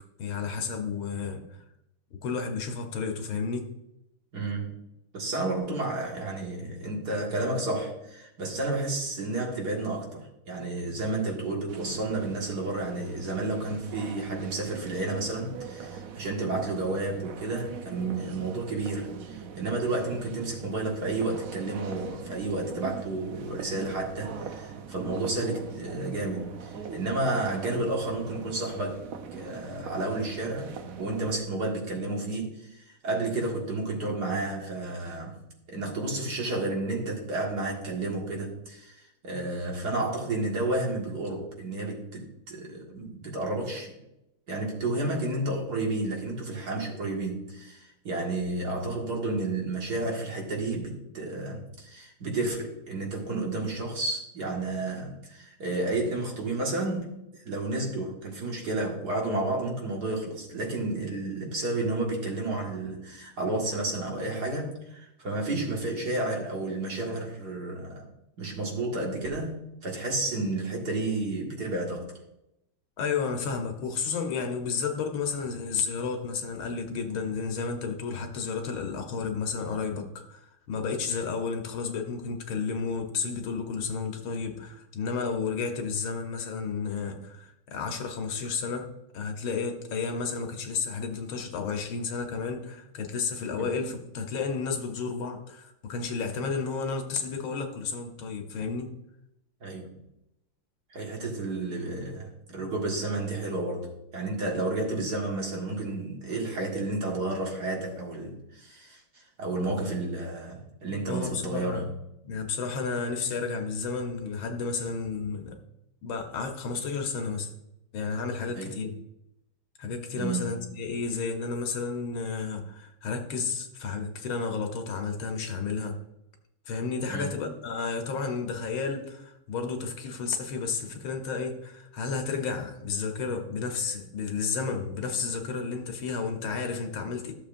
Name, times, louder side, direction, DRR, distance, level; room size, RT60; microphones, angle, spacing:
voice 1, 0.2-1.4 2.2-3.7 73.0-98.9 111.1-111.9 112.2-115.6 116.0-117.5 117.9-118.9 119.8-126.0 126.7-137.3, left 5 dB, 70° left, 4 dB, 1.7 m, -32 dB
voice 2, 4.3-4.7 5.1-29.0 29.3-32.7 33.0-35.4 35.7-39.0 39.2-43.9 44.5-57.1 57.4-68.1 68.4-72.0 93.6-93.7 99.6-99.9 100.9-109.0 109.4-111.9 118.5-118.8 120.2-120.6 127.1-127.3, right 2 dB, 50° right, -1 dB, 2.3 m, -31 dB
sound 1, 11.7-31.4, right 6 dB, 85° right, 0.7 m, -42 dB
14.0 x 7.1 x 2.6 m, 0.86 s
omnidirectional pair, 2.4 m